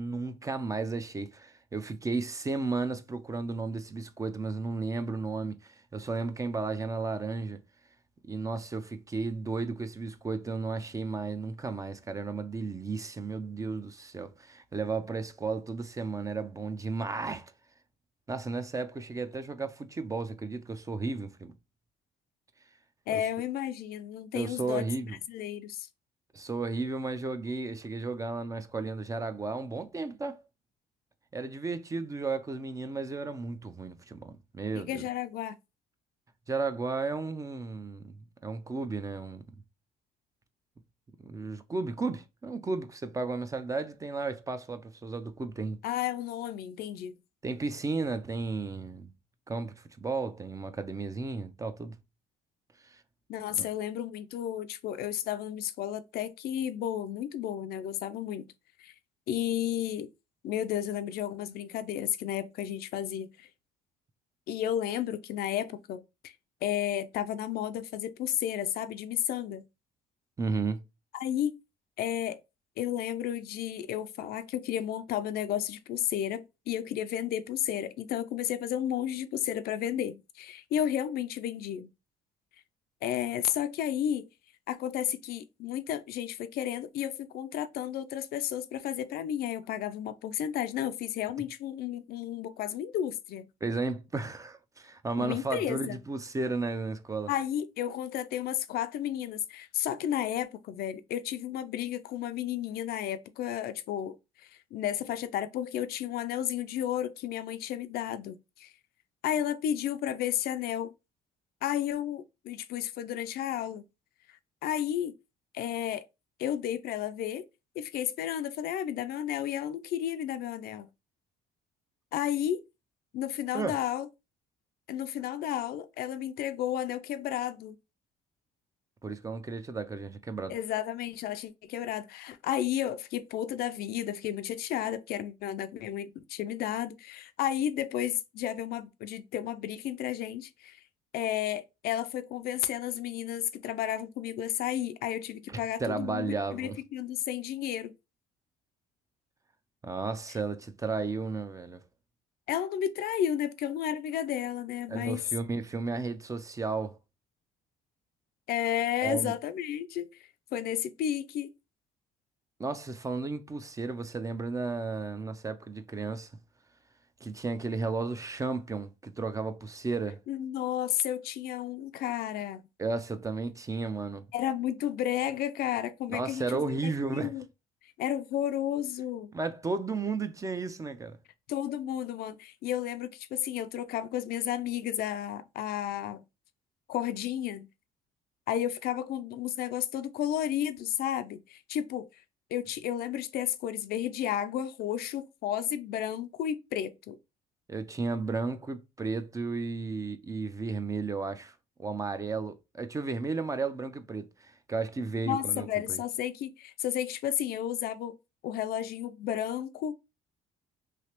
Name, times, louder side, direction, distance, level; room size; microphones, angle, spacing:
voice 1, 0.0-7.6 8.3-17.5 18.3-21.5 23.1-23.2 24.3-25.2 26.3-30.4 31.3-35.0 36.5-38.2 38.4-39.4 41.2-45.8 47.4-49.1 49.5-52.0 52.8-53.0 53.6-53.7 70.4-70.8 93.6-97.3 123.5-123.8 129.0-130.6 145.5-146.8 149.8-151.8 154.9-157.0 159.0-159.3 162.6-166.3 167.2-170.2 172.8-174.2 176.1-177.3 179.3-181.2 197.7-201.5 201.8-206.0, right 3 dB, 20° right, 0.4 m, -34 dB
voice 2, 23.1-24.8 25.3-25.9 34.7-35.6 45.8-47.2 53.3-58.5 58.8-58.9 59.3-60.1 60.4-63.5 64.5-66.3 66.6-69.6 71.1-71.6 72.0-72.4 72.8-81.9 83.0-84.3 84.7-93.4 95.2-96.0 97.3-104.2 104.4-108.7 109.2-110.9 111.6-113.8 114.6-115.1 115.5-116.0 116.4-117.5 117.8-120.9 122.1-122.6 123.1-124.1 124.9-127.8 130.5-140.8 141.1-147.9 152.5-155.2 158.5-160.1 160.5-161.5 170.3-172.6 174.3-176.7 177.1-177.4 178.0-179.3 181.5-186.2 186.9-187.7 188.5-192.1 192.5-197.2 205.3-208.2 208.4-209.9, left 11 dB, 65° left, 0.4 m, -32 dB
3.1 x 2.8 x 2.9 m
cardioid pair, 110°, 17 cm